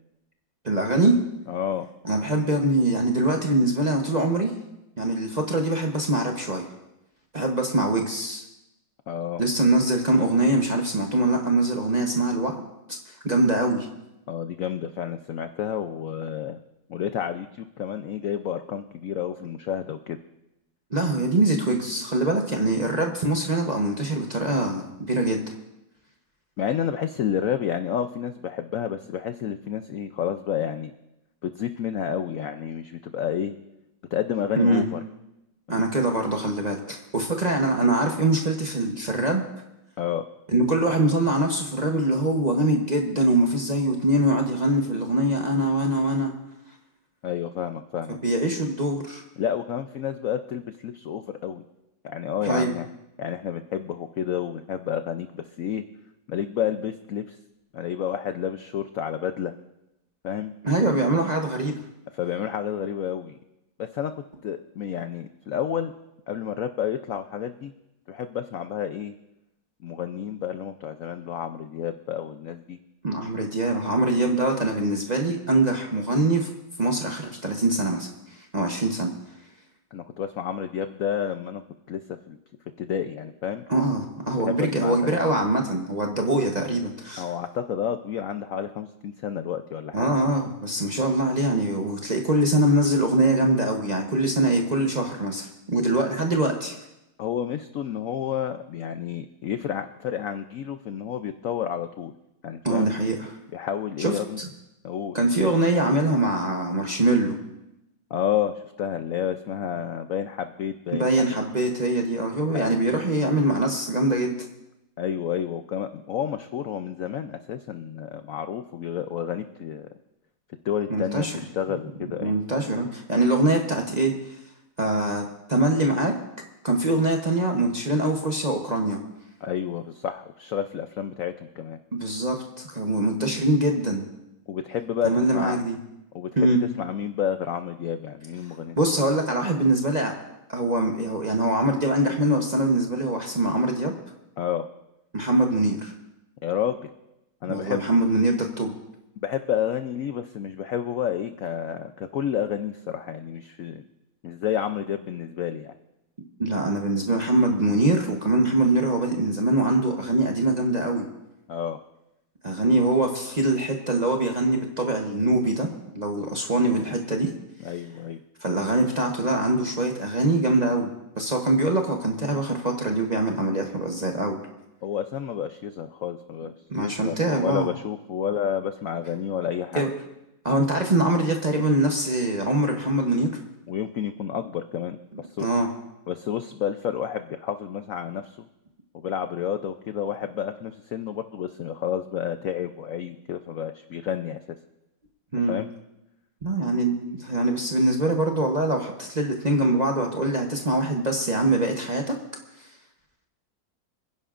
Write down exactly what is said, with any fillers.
الأغاني. اه. أنا بحب يا ابني، يعني دلوقتي بالنسبة لي أنا طول عمري، يعني الفترة دي بحب أسمع راب شوية. بحب أسمع ويجز. اه. لسه منزل كام أغنية، مش عارف سمعتهم ولا لأ. منزل أغنية اسمها الوقت، جامدة قوي. اه دي جامدة فعلا، سمعتها و... ولقيتها على اليوتيوب كمان، ايه جايبة ارقام كبيرة اوي في المشاهدة وكده. لا، هي دي ميزة ويجز، خلي بالك يعني الراب في مصر هنا بقى منتشر بطريقة كبيرة جدا. مع ان انا بحس ان الراب يعني اه في ناس بحبها، بس بحس ان في ناس ايه خلاص بقى يعني بتزيط منها قوي، يعني مش بتبقى ايه، بتقدم اغاني اوفر. مم. أنا كده برضه خلي بالك، والفكرة يعني أنا أنا عارف إيه مشكلتي في ال- في الراب. اه. ان كل واحد مطلع نفسه في الراب اللي هو جامد جدا ومفيش زيه اتنين، ويقعد يغني في الاغنيه انا وانا وانا. ايوه فاهمك فاهمك. فبيعيشوا الدور. لا وكمان في ناس بقى بتلبس لبس اوفر قوي، يعني اه يا عم، ايوه. يعني احنا بنحبك وكده وبنحب اغانيك، بس ايه مالك بقى لبست لبس، الاقي بقى واحد لابس شورت على بدلة، فاهم؟ ايوه، بيعملوا حاجات غريبه. فبيعملوا حاجات غريبة قوي. بس انا كنت م- يعني في الاول قبل ما الراب بقى يطلع والحاجات دي، كنت بحب اسمع بقى ايه، مغنيين بقى اللي هم بتوع زمان، اللي هو عمرو دياب بقى والناس دي. مع عمرو دياب عمرو دياب دوت انا بالنسبه لي انجح مغني في في مصر اخر ثلاثين سنه مثلا، او عشرين سنه. انا كنت بسمع عمرو دياب ده لما انا كنت لسه في في ابتدائي يعني، فاهم؟ اه، كنت هو بحب كبير ك- اسمع هو كبير قوي اغانيه. عامه، هو الدبويه تقريبا. او اعتقد اه كبير، عنده حوالي خمسة وستين سنة دلوقتي ولا اه حاجة. اه، بس ما شاء الله عليه يعني، وتلاقيه كل سنه منزل اغنيه جامده قوي، يعني كل سنه ايه، كل شهر مثلا، ودلوقتي لحد دلوقتي. هو ميزته ان هو يعني يفرق ع- فرق عن جيله في ان هو بيتطور على طول، يعني اه، دي فاهم؟ حقيقه. بيحاول ايه رغم. شفت، اقول. كان في أغنية عاملها مع مارشميلو. اه شفتها، اللي هي اسمها باين حبيت باين باين حاجة. حبيت، هي دي. اه هو يعني اه. بيروح يعمل مع ناس جامدة جدا. ايوه ايوه، وكمان هو مشهور، هو من زمان اساسا معروف، وبيغ- واغانيه بت- في الدول التانية منتشرة. بتشتغل وكده، ايوه. منتشرة يعني الأغنية بتاعت إيه، آه تملي معاك. كان في أغنية تانية منتشرين أوي في روسيا وأوكرانيا. ايوه صح، وبتشتغل في الافلام بتاعتهم كمان. بالظبط، كانوا منتشرين جدا. وبتحب بقى تملي معاك تسمع، دي. وبتحب مم. تسمع مين بقى غير عمرو دياب؟ يعني مين المغنيين اللي بص بتحب؟ هقول لك على واحد بالنسبة لي. هو هو- يعني هو عمرو دياب أنجح منه، بس أنا بالنسبة لي هو أحسن من عمرو دياب. اه. محمد منير. يا راجل، انا والله بحب، محمد منير ده التوب. بحب اغاني ليه، بس مش بحبه بقى ايه ك... ككل اغانيه الصراحه، يعني مش في... مش زي عمرو دياب بالنسبه لي يعني. لا، انا بالنسبه لي محمد منير، وكمان محمد منير هو بادئ من زمان وعنده اغاني قديمه جامده قوي. اه. اغاني هو في الحته اللي هو بيغني بالطابع النوبي ده، لو الاسواني والحته دي. ايوه ايوه. فالاغاني بتاعته ده عنده شويه اغاني جامده قوي. بس هو كان بيقول لك هو كان تعب اخر فتره دي وبيعمل عمليات، ما بقاش زي الاول. هو اصلا ما بقاش يظهر خالص، ما بقاش ما عشان يظهر تعب، ولا اه. بشوفه ولا بسمع اغانيه ولا اي حاجه. كبر. اه، انت عارف ان عمرو دياب تقريبا نفس عمر محمد منير. ويمكن يكون اكبر كمان، بس اه. بس بص بقى الفرق، واحد بيحافظ مثلا على نفسه وبيلعب رياضه وكده، واحد بقى في نفس سنه برضه بس خلاص بقى تعب وعي وكده، فبقاش بيغني اساسا. انت مم. فاهم؟ لا يعني، يعني بس بالنسبة لي برضو والله، لو حطيت لي الاتنين جنب بعض وهتقول لي هتسمع واحد بس يا عم بقية حياتك،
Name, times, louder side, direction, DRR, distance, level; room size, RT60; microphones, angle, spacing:
voice 1, 0.6-1.2 2.0-4.5 5.0-6.7 7.3-8.4 9.4-12.6 13.1-13.9 20.9-25.5 34.6-34.8 35.7-39.4 40.5-46.3 48.2-49.2 52.4-52.7 60.6-61.8 73.0-76.5 76.8-78.1 78.5-79.1 83.7-87.2 89.9-96.8 102.6-103.3 104.0-104.5 105.1-107.4 110.9-114.5 120.9-121.3 121.7-121.8 122.2-124.1 124.8-125.2 125.5-126.1 126.6-129.0 131.9-134.1 135.0-135.8 136.4-136.6 138.8-140.1 140.5-143.9 145.1-145.9 147.5-148.7 156.4-161.1 162.4-165.7 165.9-167.3 168.4-170.9 171.2-174.4 176.7-177.7 179.7-179.9 180.4-183.3 185.4-185.7 195.3-195.6 196.4-202.1, right 2 dB, 30° right, 1 dB, 0.8 m, -23 dB
voice 2, 1.5-1.9 9.1-9.4 14.3-16.6 16.9-20.2 26.6-30.9 31.4-33.5 34.1-35.0 35.7-35.8 40.0-40.3 47.2-48.2 49.4-51.6 52.0-52.9 53.2-55.8 56.3-57.4 57.7-59.5 60.2-60.5 62.1-63.4 63.8-64.1 64.4-65.9 66.3-67.7 68.1-69.1 69.8-72.8 79.9-81.6 81.9-82.0 82.3-82.4 82.8-83.6 84.3-85.2 87.2-90.1 97.2-102.1 102.4-102.9 103.5-104.4 104.8-105.2 108.1-111.4 112.5-112.8 115.0-119.9 120.6-121.3 121.5-122.4 129.4-131.8 134.5-135.6 136.1-138.8 144.4-144.7 146.4-146.9 147.4-147.8 149.2-153.8 154.2-155.7 161.5-161.8 167.6-168.2 174.8-179.8 183.7-185.5 186.1-188.4 188.9-194.4 195.5-195.7, left 9 dB, 75° left, 9 dB, 0.7 m, -30 dB
27.0 x 10.5 x 2.5 m, 0.90 s
omnidirectional pair, 2.0 m